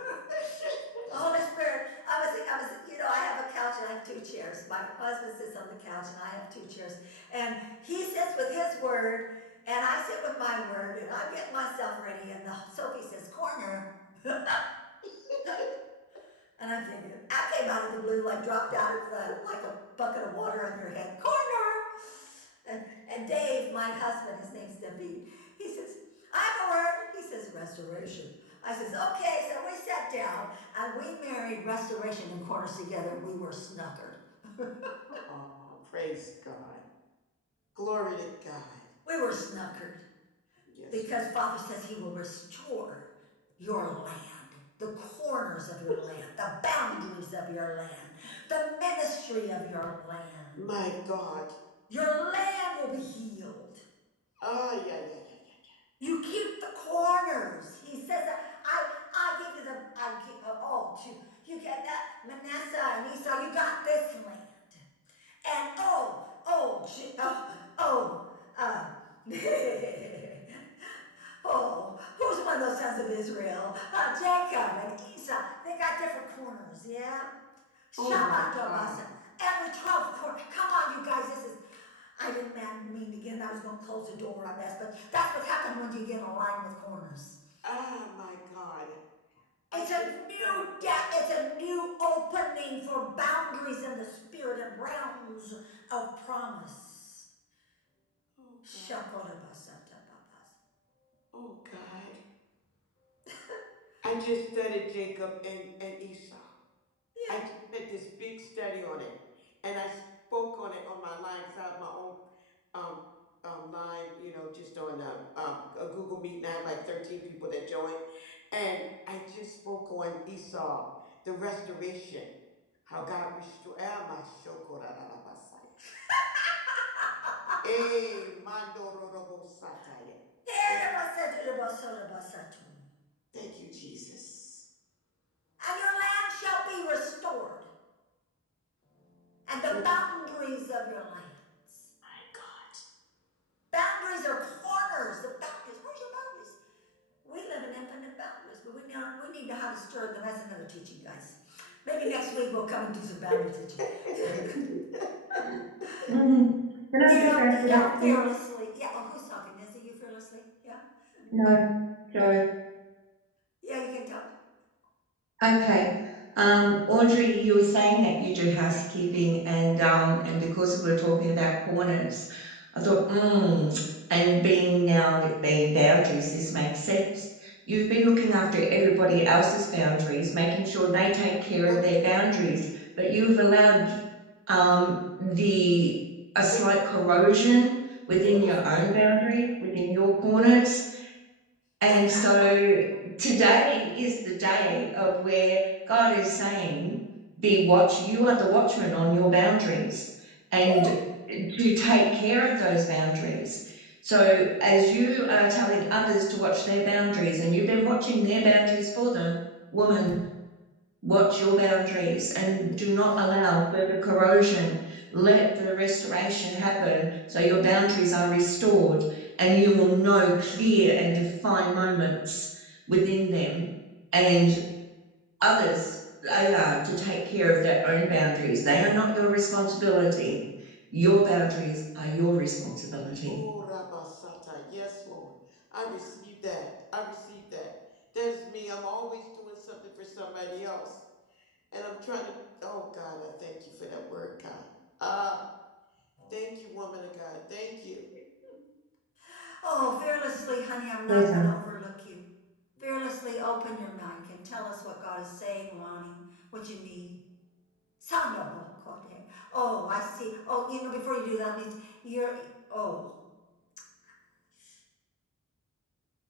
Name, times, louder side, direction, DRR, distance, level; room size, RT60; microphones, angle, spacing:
voice 1, 0.3-1.2 15.0-15.7 22.8-22.9 35.3-36.8 37.8-38.8 40.7-41.2 45.9-46.0 50.6-51.4 54.4-55.8 78.0-79.0 84.4-84.5 87.6-89.0 89.7-90.0 90.4-90.9 98.4-98.9 101.3-102.1 104.0-106.5 107.3-107.4 107.7-109.1 109.6-110.0 110.3-112.1 112.7-113.0 113.4-120.8 121.2-122.3 122.9-125.6 127.6-130.1 130.7-130.8 133.3-134.6 139.7-139.8 142.0-142.8 153.3-153.4 153.8-154.4 155.0-155.4 155.8-155.9 181.7-181.8 186.5-186.6 188.2-188.5 190.4-190.5 212.8-213.2 233.3-235.3 235.7-237.7 238.1-241.0 241.7-242.3 242.6-244.7 245.0-245.4 246.3-248.0, left 1 dB, 75° left, 0 dB, 0.8 m, -37 dB
voice 2, 1.1-9.2 9.7-13.8 14.2-14.6 15.4-15.6 16.6-19.6 20.0-25.9 26.3-34.1 34.6-35.2 39.1-40.0 40.9-43.0 43.6-50.7 51.9-53.8 56.0-61.2 61.5-64.4 64.7-64.8 65.2-66.2 66.4-68.2 68.5-68.9 69.3-77.3 77.9-78.9 79.4-87.3 89.7-97.2 98.6-100.2 103.3-103.6 107.2-107.4 125.8-127.8 129.7-129.9 130.5-132.8 135.6-137.6 139.5-141.3 143.7-146.5 147.2-153.5 154.1-154.5 155.3-155.4 155.8-156.0 157.1-160.8 163.6-164.2 181.1-181.2 188.4-188.5 191.9-192.2 192.9-193.0 200.7-200.9 207.4-207.5 232.7-232.8 235.8-235.9 246.2-246.3 248.1-248.6 249.2-252.2 252.8-256.2 256.5-257.2 258.0-263.1, left 2 dB, 35° left, -1 dB, 0.7 m, -33 dB
voice 3, 156.1-156.5 156.9-158.2 161.3-161.6 162.1-162.4 165.4-165.9 166.4-173.8 174.1-184.0 184.5-184.9 185.2-185.9 186.3-187.7 188.1-190.7 191.8-195.6 195.9-197.0 197.4-200.1 200.5-200.9 201.3-209.4 209.7-210.2 211.0-222.5 222.9-223.7 224.1-224.6 225.4-226.0 226.2-230.4 230.9-233.4 251.1-251.5, right 2 dB, 65° right, -2 dB, 0.9 m, -23 dB
4.9 x 2.4 x 3.9 m, 1.1 s
head